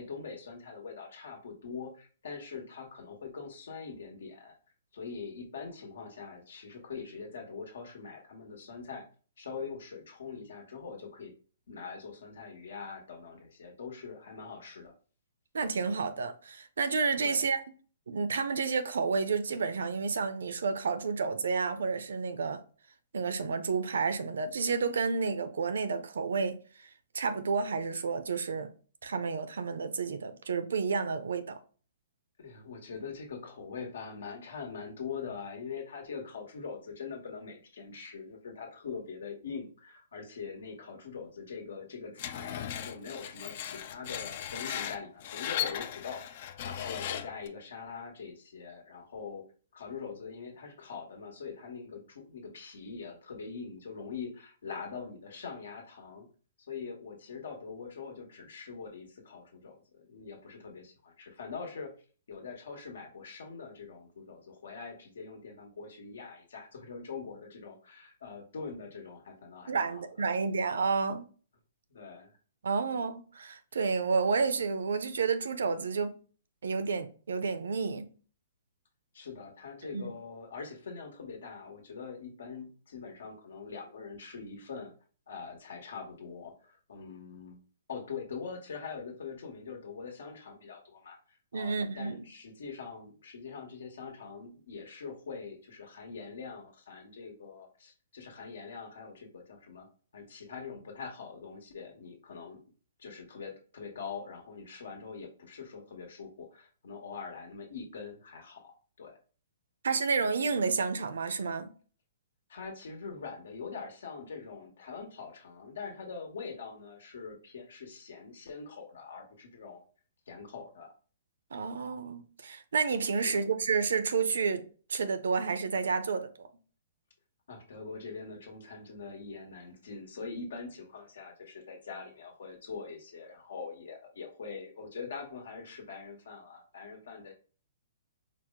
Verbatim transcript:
东北酸菜的味道差不多，但是它可能会更酸一点点，所以一般情况下其实可以直接在德国超市买他们的酸菜，稍微用水冲一下之后就可以拿来做酸菜鱼呀、啊、等等，这些都是还蛮好吃的。那挺好的。那就是这些，嗯，他们这些口味就基本上，因为像你说烤猪肘子呀，或者是那个那个什么猪排什么的，这些都跟那个国内的口味差不多，还是说就是他们有他们的自己的，就是不一样的味道？哎呀，我觉得这个口味吧，蛮差的蛮多的啊，因为它这个烤猪肘子真的不能每天吃，就是它特别的硬，而且那烤猪肘子这个这个菜啊，它就没有什么其他的东西在里面，所以就有土豆，然后再加一个沙拉这些，然后烤猪肘子因为它是烤的嘛，所以它那个猪那个皮也特别硬，就容易拉到你的上牙膛。所以我其实到德国之后就只吃过了一次烤猪肘子，也不是特别喜欢吃，反倒是有在超市买过生的这种猪肘子，回来直接用电饭锅去压一下，做成中国的这种呃炖的这种，还反倒还挺软的好的。软一点啊。对，哦，对，我我也是，我就觉得猪肘子就有点有点腻。是的，它这个嗯。而且分量特别大，我觉得一般基本上可能两个人吃一份，呃，才差不多。嗯，哦，对，德国其实还有一个特别著名，就是德国的香肠比较多嘛。嗯嗯，但嗯实际上实际上这些香肠也是会就是含盐量、含这个就是含盐量，还有这个叫什么，反正其他这种不太好的东西，你可能就是特别特别高，然后你吃完之后也不是说特别舒服，可能偶尔来那么一根还好。对，它是那种硬的香肠吗？是吗？它其实是软的，有点像这种台湾跑肠，但是它的味道呢是偏是咸鲜口的，而不是这种甜口的。哦，那你平时对，就是是出去吃的多，还是在家做的多？啊，德国这边的中餐真的一言难尽，所以一般情况下就是在家里面会做一些，然后也也会，我觉得大部分还是吃白人饭了，白人饭的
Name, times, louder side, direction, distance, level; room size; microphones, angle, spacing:
voice 1, 0.0-4.6 4.9-9.0 9.4-11.3 11.7-14.9 17.2-17.4 32.4-49.4 49.7-56.3 56.6-61.9 62.3-70.1 71.9-72.3 79.1-84.9 85.3-87.6 87.9-99.9 100.1-102.6 103.0-109.2 112.5-119.8 120.3-120.9 123.1-123.4 127.5-137.3, left 5 dB, 75° left, 1.2 m, -43 dB
voice 2, 15.5-17.6 18.1-22.6 23.1-26.9 27.1-28.7 29.0-31.6 69.7-71.3 72.6-76.2 76.6-78.1 79.9-80.1 91.5-92.2 109.8-111.7 121.5-124.6 124.9-126.5, right 5 dB, 85° right, 0.5 m, -30 dB
Screech, 42.2-47.5, left 10 dB, 45° left, 0.3 m, -37 dB
4.6 x 2.1 x 3.6 m
hypercardioid pair, 155°, 0 cm